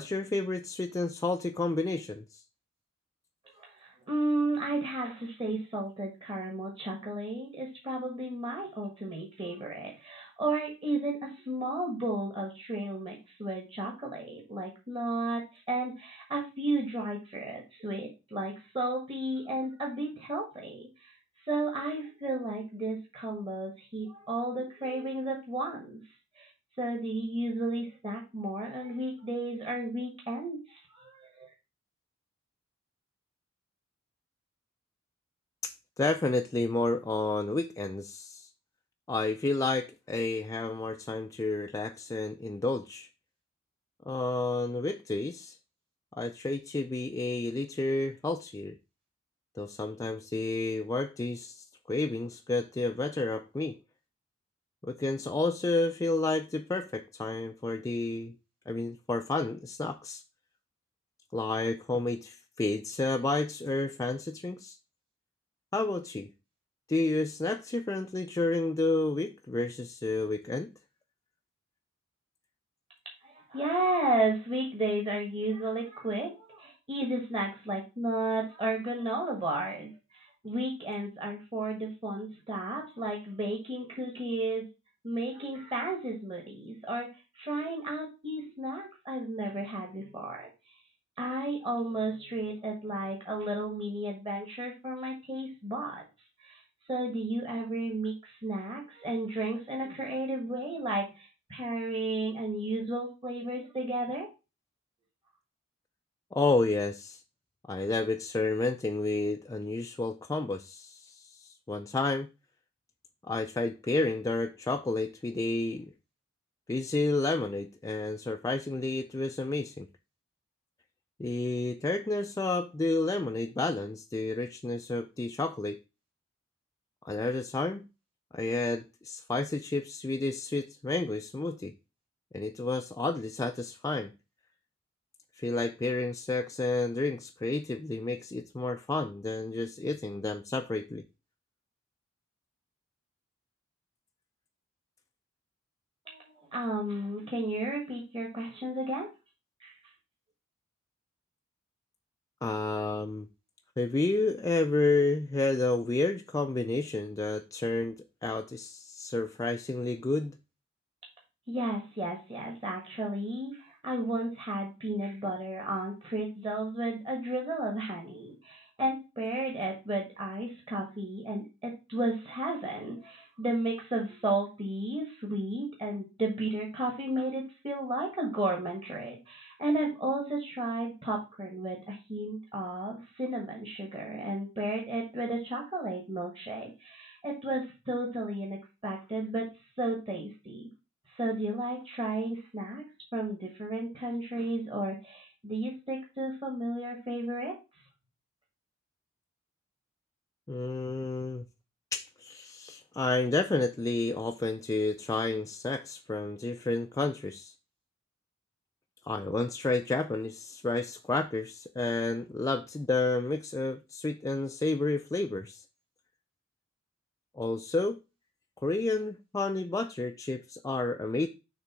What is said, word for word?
What's your favorite sweet and salty combinations? Mm, I'd have to say salted caramel chocolate is probably my ultimate favorite. Or even a small bowl of trail mix with chocolate, like nuts, and a few dried fruits, sweet, like salty, and a bit healthy. So I feel like these combos hit all the cravings at once. So do you usually snack more on weekdays or weekends? Definitely more on weekends. I feel like I have more time to relax and indulge. On weekdays, I try to be a little healthier, though sometimes the workdays cravings get the better of me. Weekends also feel like the perfect time for the, I mean, for fun snacks, like homemade pizza bites or fancy drinks. How about you? Do you snack differently during the week versus the weekend? Yes, weekdays are usually quick, easy snacks like nuts or granola bars. Weekends are for the fun stuff like baking cookies, making fancy smoothies, or trying out new snacks I've never had before. I almost treat it like a little mini adventure for my taste buds. So, do you ever mix snacks and drinks in a creative way, like pairing unusual flavors together? Oh, yes. I love experimenting with unusual combos. One time, I tried pairing dark chocolate with a fizzy lemonade, and surprisingly, it was amazing. The tartness of the lemonade balanced the richness of the chocolate. Another time, I had spicy chips with a sweet mango smoothie, and it was oddly satisfying. I feel like pairing snacks and drinks creatively makes it more fun than just eating them separately. Um, can you repeat your questions again? Um, have you ever had a weird combination that turned out surprisingly good? Yes, yes, yes. Actually, I once had peanut butter on pretzels with a drizzle of honey and paired it with iced coffee, and it was heaven. The mix of salty, sweet, and the bitter coffee made it feel like a gourmet treat. And I've also tried popcorn with a hint of cinnamon sugar and paired it with a chocolate milkshake. It was totally unexpected but so tasty. So, do you like trying snacks from different countries or do you stick to familiar favorites? Mm, I'm definitely open to trying snacks from different countries. I once tried Japanese rice crackers and loved the mix of sweet and savory flavors. Also, Korean honey butter chips are amazing.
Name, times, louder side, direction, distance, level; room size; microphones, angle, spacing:
voice 1, 0.0-2.4 35.6-38.5 39.1-43.1 44.1-45.6 46.1-48.8 49.6-53.8 54.8-58.3 58.7-60.2 61.3-64.8 65.7-66.3 66.9-70.7 106.3-107.2 107.7-112.3 113.2-115.9 116.7-119.9 121.2-125.8 127.0-127.8 128.3-131.7 132.3-134.1 135.4-141.0 152.4-153.3 153.8-158.0 158.2-160.4 200.5-201.4 201.9-207.5 209.0-215.6 217.4-218.0 218.6-221.3, left 2 dB, 15° left, 0.3 m, -31 dB
voice 2, 3.6-21.1 21.4-26.0 26.4-26.5 26.8-31.5 73.2-84.6 85.0-87.1 87.3-90.5 91.2-96.0 96.4-96.6 96.9-104.3 146.1-149.1 149.6-149.8 161.5-189.5 189.8-190.6 191.1-192.8 193.1-197.5, right 1 dB, 25° right, 1.4 m, -33 dB
6.6 x 3.3 x 6.0 m
head